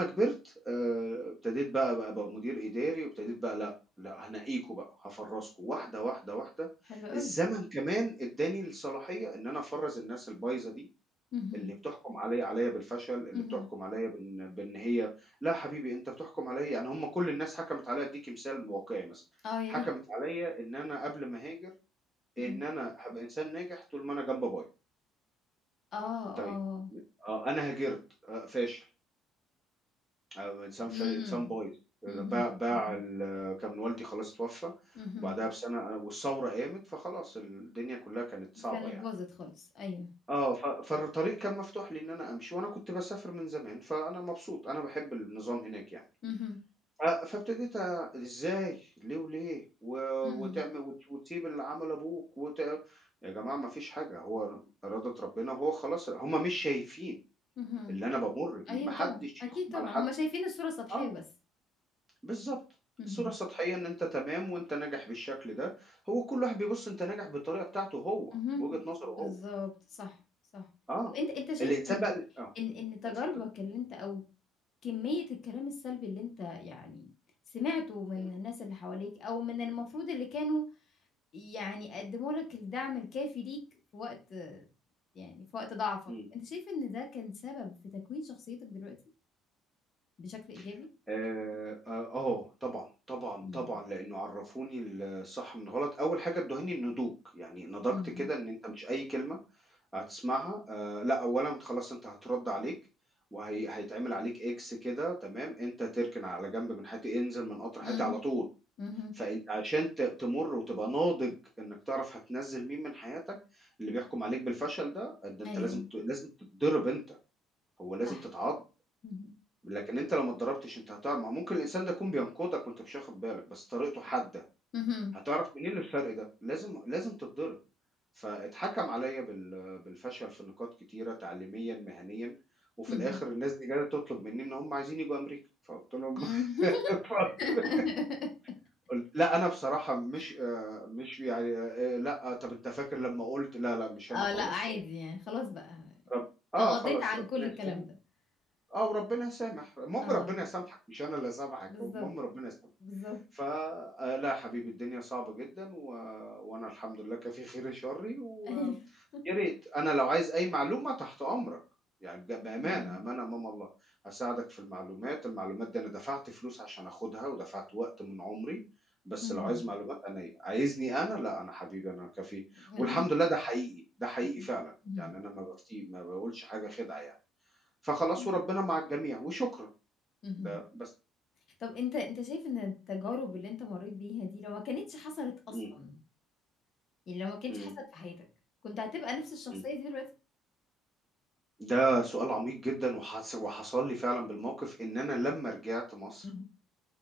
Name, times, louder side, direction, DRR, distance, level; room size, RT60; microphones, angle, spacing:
voice 1, 0.0-3.7 4.0-6.7 7.1-10.9 11.5-19.2 19.7-21.7 22.4-24.6 26.4-26.5 26.9-28.0 28.2-28.8 30.3-31.7 32.0-34.7 35.2-39.0 40.3-46.0 47.0-57.2 57.9-59.3 59.7-60.0 60.9-61.1 62.2-62.6 63.0-69.4 70.9-71.1 71.6-72.5 78.2-78.3 86.1-86.2 90.5-90.6 91.1-99.4 99.9-102.7 103.3-108.4 109.2-113.4 113.8-116.2 116.5-117.2 117.8-118.6 119.6-124.4 125.3-127.6 128.2-130.7 130.9-132.3 132.8-135.4 135.7-137.2 137.5-137.6 138.9-144.8 146.1-146.2 146.5-147.0 147.4-147.8 148.7-152.5 153.4-158.7 159.2-161.6 162.0-163.7 164.0-168.6 169.1-177.1 177.8-179.7 180.4-180.9 185.5-185.7 187.5-187.7 189.5-189.6 191.6-196.2, right 1 dB, 5° right, -4 dB, 0.7 m, -35 dB
voice 2, 6.9-7.4 11.3-11.7 13.3-13.7 19.4-19.9 22.4-22.6 25.9-26.9 30.9-31.5 32.1-33.0 35.0-35.4 38.7-40.1 46.2-46.6 50.2-50.6 57.6-58.0 58.7-59.2 59.5-61.2 63.0-63.3 68.3-68.8 69.2-70.2 70.5-70.7 71.1-72.0 72.6-74.2 74.8-77.1 77.5-80.7 81.3-83.6 83.9-84.6 85.1-89.0 90.2-90.9 93.4-93.7 97.9-98.3 107.8-108.2 108.8-109.2 115.4-115.9 118.1-118.2 119.0-119.3 124.7-125.2 132.9-133.2 136.2-136.9 137.4-138.0 138.5-138.6 140.2-140.3 144.1-145.9 146.6-147.9 150.0-150.4 151.7-152.1 152.8-153.2 158.5-158.8 159.1-159.2 162.6-163.1 169.2-169.7 172.7-173.1 174.4-174.5 174.9-175.2 178.2-178.3 180.2-180.6 181.6-186.0 187.1-188.2 188.6-190.1 196.2-196.4, left 4 dB, 50° left, 2 dB, 0.7 m, -37 dB
3.6 x 2.2 x 2.4 m, 0.30 s
cardioid pair, 105°, 0 cm